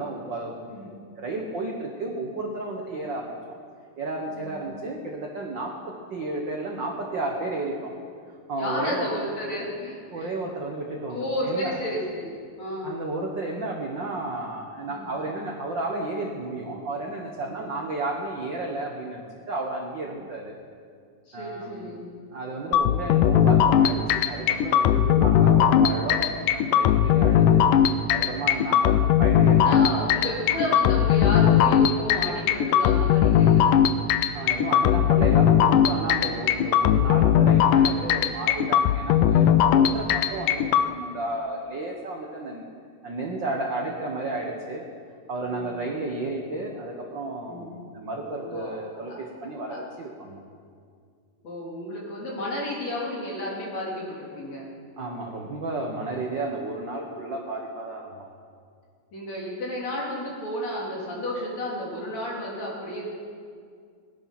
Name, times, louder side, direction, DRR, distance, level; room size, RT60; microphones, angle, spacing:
voice 1, 0.0-3.3 4.0-5.7 6.1-7.9 8.5-9.3 10.1-11.8 12.8-20.5 21.3-21.9 22.3-27.7 28.1-30.2 34.3-42.6 43.0-44.8 45.3-50.4 55.0-58.3, right 2 dB, 75° right, 0 dB, 1.0 m, -32 dB
voice 2, 4.3-4.6 8.6-10.3 11.1-12.9 14.9-15.1 17.4-17.6 20.1-20.2 21.3-22.1 29.6-33.7 45.4-45.9 47.5-47.7 48.4-49.0 49.7-49.8 51.4-54.6 59.1-63.1, left 1 dB, 45° left, -4 dB, 4.5 m, -32 dB
sound 1, 22.7-40.8, left 9 dB, 75° left, 2.0 m, -19 dB
21.0 x 11.5 x 6.0 m, 2.2 s
omnidirectional pair, 4.2 m